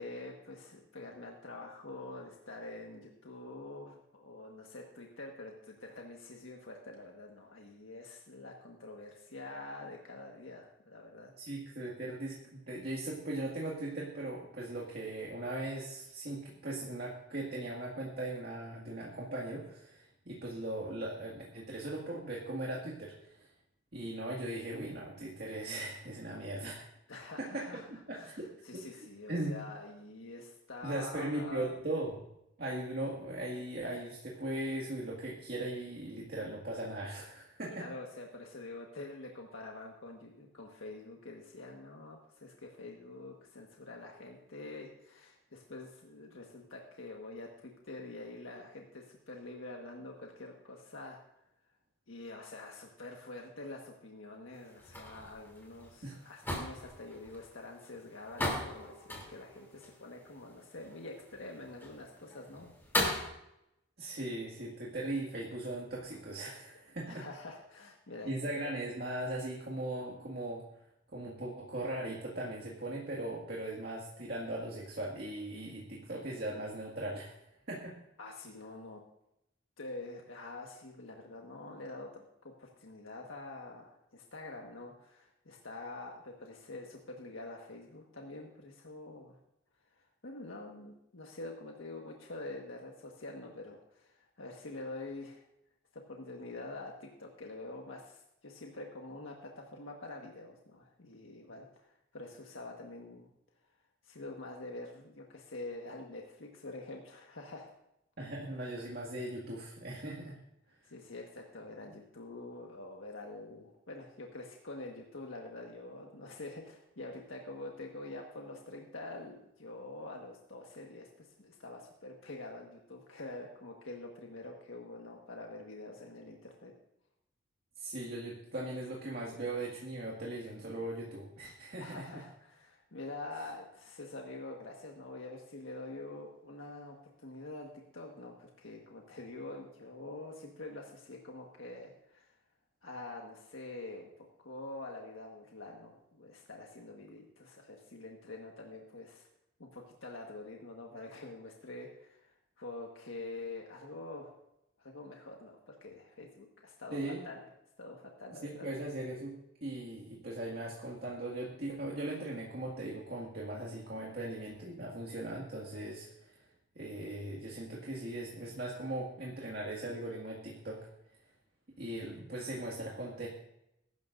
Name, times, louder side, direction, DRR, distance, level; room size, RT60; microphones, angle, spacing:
voice 1, 0.0-11.3 27.1-31.8 37.8-51.2 52.1-62.7 67.1-68.6 78.2-79.0 79.8-89.4 89.9-95.4 95.9-103.3 104.0-107.7 110.8-126.7 131.8-142.3 142.8-144.1 144.4-149.3 149.6-154.3 154.8-157.4 157.8-158.7, left 2 dB, 85° left, 0 dB, 1.6 m, -46 dB
voice 2, 11.4-23.5 23.9-26.9 27.4-27.8 28.1-28.8 29.3-29.6 30.8-32.2 32.6-37.8 56.0-56.2 64.0-67.2 68.2-70.6 71.1-77.4 77.7-77.9 108.2-110.4 127.8-132.2 156.9-157.2 158.4-159.4 159.6-166.4 166.8-170.8 171.8-173.3, right 1 dB, 50° right, -3 dB, 2.0 m, -39 dB
sound 1, 54.5-63.3, left 1 dB, 10° left, 3.2 m, -39 dB
21.5 x 12.5 x 2.6 m, 0.84 s
head